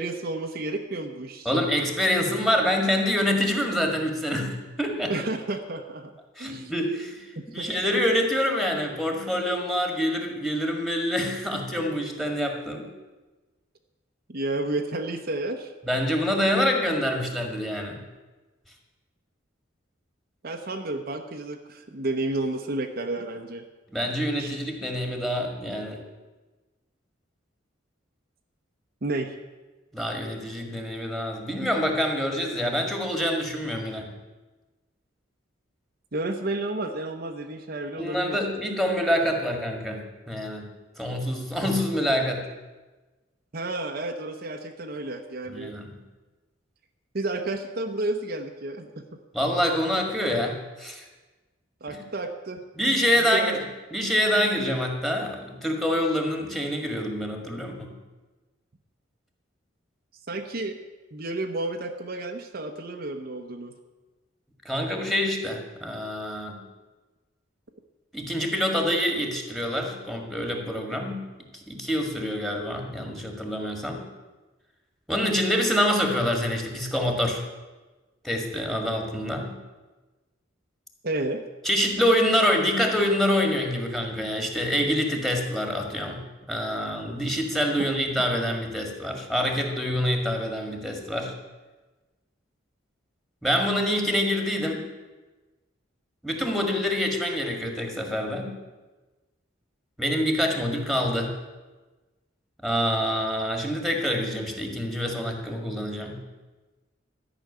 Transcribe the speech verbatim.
Experience olması gerekmiyor mu bu iş? Oğlum experience'ım var. Ben kendi yöneticimim zaten üç sene. bir, bir şeyleri yönetiyorum yani. Portfolyom var, gelir, gelirim belli. Atıyorum bu işten yaptım. Ya bu yeterliyse eğer. Bence buna dayanarak göndermişlerdir yani. Ben sanmıyorum. Bankacılık deneyimli olmasını beklerler bence. Bence yöneticilik deneyimi daha yani. Ney? Daha yöneticilik deneyimi daha az. Bilmiyorum, bakalım göreceğiz ya. Ben çok olacağını düşünmüyorum yine. Orası belli olmaz. En olmaz dediğin şeyler bile olur. Bunlarda bir ton mülakat var kanka. Yani sonsuz sonsuz mülakat. Ha evet, orası gerçekten öyle. Yani. Yani. Biz arkadaşlıktan buraya nasıl geldik ya? Vallahi konu akıyor ya. Aktı aktı. Bir şeye daha gir bir şeye daha gireceğim hatta. Türk Hava Yolları'nın şeyine giriyordum ben, hatırlıyor musun? Sanki bir öyle muhabbet aklıma gelmiş de hatırlamıyorum ne olduğunu. Kanka bu şey işte. Aa, ikinci pilot adayı yetiştiriyorlar. Komple öyle bir program. İki, iki yıl sürüyor galiba, yanlış hatırlamıyorsam. Bunun içinde bir sınava sokuyorlar seni, işte psikomotor testi adı altında. Evet. Çeşitli oyunlar oynuyor, dikkat oyunları oynuyorsun gibi kanka ya. İşte agility test var atıyorum. Ee, işitsel duyguna hitap eden bir test var. Hareket duyguna hitap eden bir test var. Ben bunun ilkine girdiydim. Bütün modülleri geçmen gerekiyor tek seferde. Benim birkaç modül kaldı. Aa, şimdi tekrar gireceğim, işte ikinci ve son hakkımı kullanacağım.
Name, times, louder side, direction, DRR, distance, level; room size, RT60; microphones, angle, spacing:
voice 1, 0.0-1.7 5.1-6.1 6.4-6.7 7.4-7.7 14.3-15.7 20.4-23.6 24.4-24.5 29.0-29.4 36.1-38.4 43.5-45.8 47.1-49.0 51.8-52.6 53.2-53.6 60.3-60.8 61.1-63.8 81.0-81.4, right 2 dB, 50° right, 4 dB, 0.9 m, -31 dB
voice 2, 1.5-5.1 6.4-12.9 15.9-18.0 23.9-26.0 29.9-34.1 38.0-40.7 41.0-42.4 45.5-45.9 49.3-51.1 51.9-52.0 52.8-53.6 53.9-57.9 64.7-66.6 68.1-71.2 71.5-74.1 75.1-77.4 78.2-79.5 81.6-86.2 86.5-91.3 93.4-94.9 96.2-98.5 100.0-101.3 102.6-106.2, equal, ahead, 3 dB, 1.8 m, -26 dB
13.0 x 6.2 x 9.6 m, 1.2 s
head